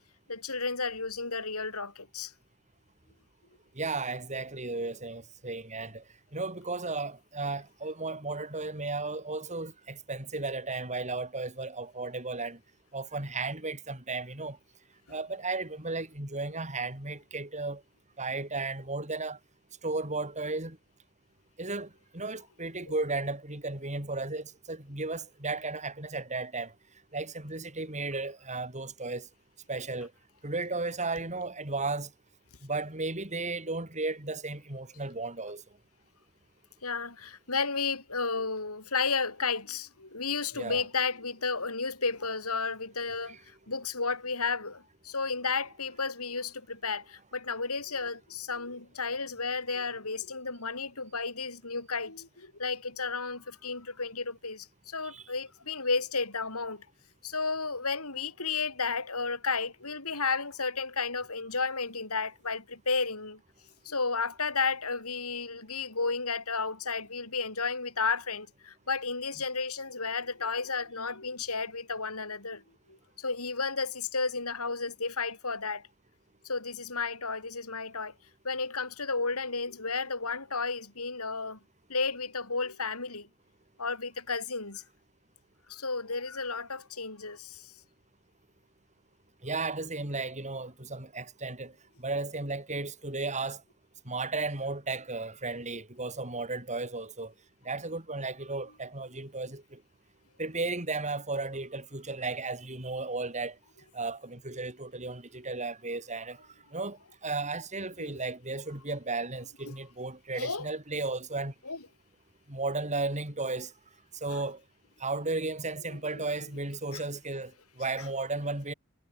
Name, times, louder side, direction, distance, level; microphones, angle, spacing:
voice 1, 0.3-2.3 22.9-23.0 36.8-43.4 43.7-56.8 57.2-63.4 63.9-72.6 73.2-75.8 76.5-78.1 78.4-81.6 81.9-83.3 83.8-84.8 85.7-87.6 108.0-108.1 110.4-110.7 111.7-111.8 114.3-114.4, left 4 dB, 80° left, 7.8 m, -32 dB
voice 2, 3.8-6.0 6.3-12.6 12.9-14.6 15.1-17.8 18.2-19.4 19.8-20.8 21.6-26.7 27.1-29.3 29.7-30.1 30.4-32.1 32.6-35.6 40.5-40.9 43.3-43.4 55.0-55.2 89.4-91.7 92.0-93.6 94.1-97.3 97.6-99.8 100.4-103.6 103.9-106.4 106.7-111.5 112.5-113.7 114.2-114.6 115.0-117.5 117.8-118.7, right 3 dB, 35° right, 7.2 m, -34 dB
head